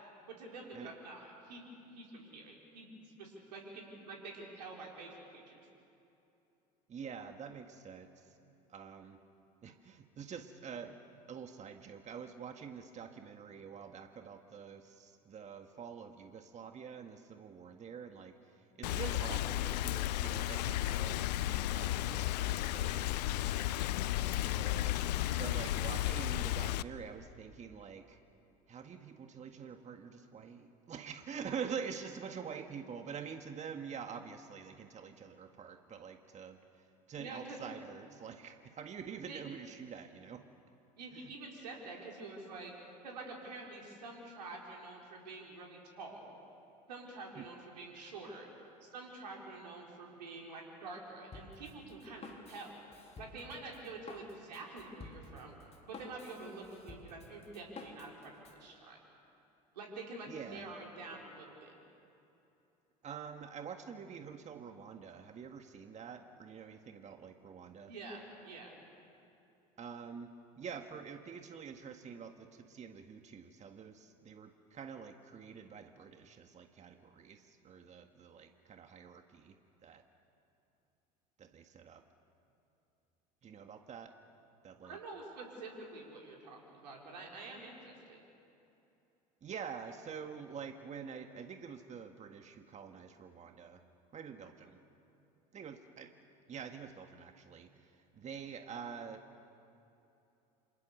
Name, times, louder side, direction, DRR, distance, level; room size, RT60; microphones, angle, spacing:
voice 1, 0.2-1.6 1.9-5.6 37.2-37.6 39.2-39.4 41.0-42.7 43.0-46.3 46.9-52.8 53.2-55.5 55.8-59.0 59.7-61.7 67.9-68.8 84.8-88.2, right 3 dB, 80° right, -1 dB, 4.7 m, -47 dB
voice 2, 6.9-8.3 8.7-9.2 9.6-11.0 11.3-23.7 24.1-28.2 28.7-40.4 41.1-41.3 47.4-47.5 60.3-60.7 63.0-67.9 69.8-70.3 70.6-79.6 79.8-80.0 81.4-82.0 83.4-84.1 84.6-85.0 89.4-93.8 94.1-94.8 95.5-96.1 96.5-99.2, right 6 dB, 35° right, 5 dB, 1.8 m, -47 dB
Rain, 18.8-26.8, left 14 dB, 75° left, 0.7 m, -33 dB
Drum kit, 51.3-58.6, left 3 dB, 30° left, 3.9 m, -52 dB
28.0 x 27.5 x 6.7 m, 2.9 s
hypercardioid pair, 75°, 21 cm